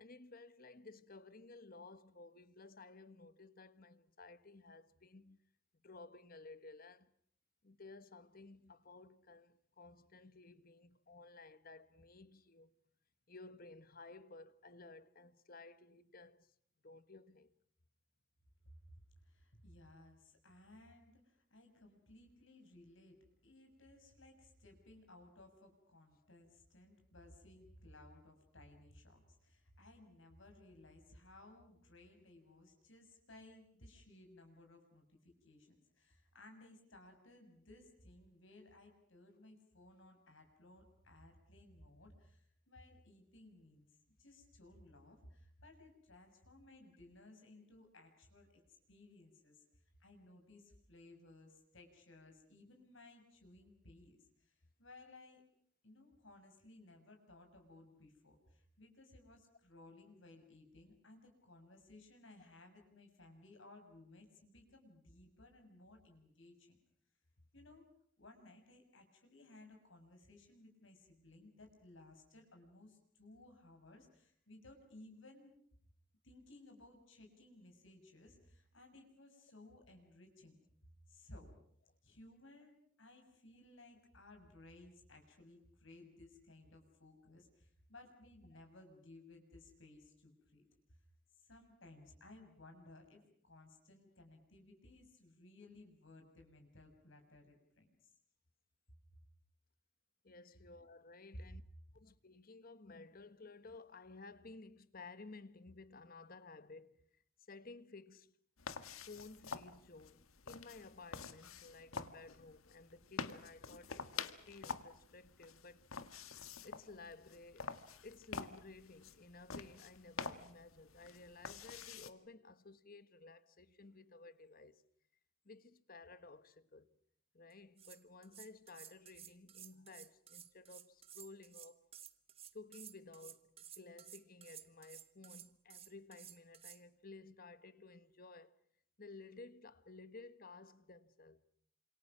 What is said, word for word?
and it felt like discovering a lost hobby. Plus I have noticed that my anxiety has been dropping a little, and there's something about con- constantly being online that make you your brain hyper alert and slightly tense, don't you think? Yes, and I completely relate. It is like stepping out of a constant buzzing cloud of tiny shocks. I never realized how drained I was just by the sheer number of notifications. And I started this thing where I turned my phone on airplane, airplane mode while eating meals. Just don't laugh, but it transformed my dinners into actual experiences. I noticed flavors, textures, even my chewing pace. While I you know honestly never thought about before because I was scrolling while eating, and the conversation I have with my family or roommates become deeper and more engaging. You know, one night I actually had a conversation with my sibling that lasted almost two hours without even thinking about checking messages, and it was so enriching. So, humor, I feel like our brains actually crave this kind of focus, but we never give it the space to breathe. Sometimes I wonder if constant connectivity is really worth the mental clutter it brings. Yes, you are right. And speaking of mental clutter, I have been experimenting with another habit, setting fixed phone free zone in my apartment, like bedroom and the kitchen. I thought it would feel restrictive, but it's libera- it's liberating in a way I never imagined. I realized that we often associate relaxation with our device, which is paradoxical, right? But once I started reading in batch instead of scrolling off, cooking without glancing at my phone every five minutes, I actually started to enjoy the little ta- little tasks themselves.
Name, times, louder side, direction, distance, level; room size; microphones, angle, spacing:
voice 1, 0.0-5.4 5.8-7.1 7.6-12.7 13.3-16.5 16.8-17.5 88.5-88.6 100.2-101.6 101.9-108.4 109.0-115.9 116.3-117.7 118.0-124.8 125.4-126.9 127.3-131.8 132.5-138.6 139.0-141.4, left 3 dB, 45° left, 1.3 m, -56 dB
voice 2, 19.2-43.9 44.2-55.4 55.8-66.8 67.5-67.9 68.2-75.5 76.2-80.6 81.1-81.5 82.0-90.6 91.4-98.1, left 2 dB, 65° left, 6.6 m, -60 dB
sound 1, 108.6-122.1, left 5 dB, 90° left, 1.6 m, -48 dB
Knife Sharpening, 127.5-127.6 127.8-136.8, right 10 dB, 30° right, 1.2 m, -55 dB
29.0 x 27.5 x 6.1 m
head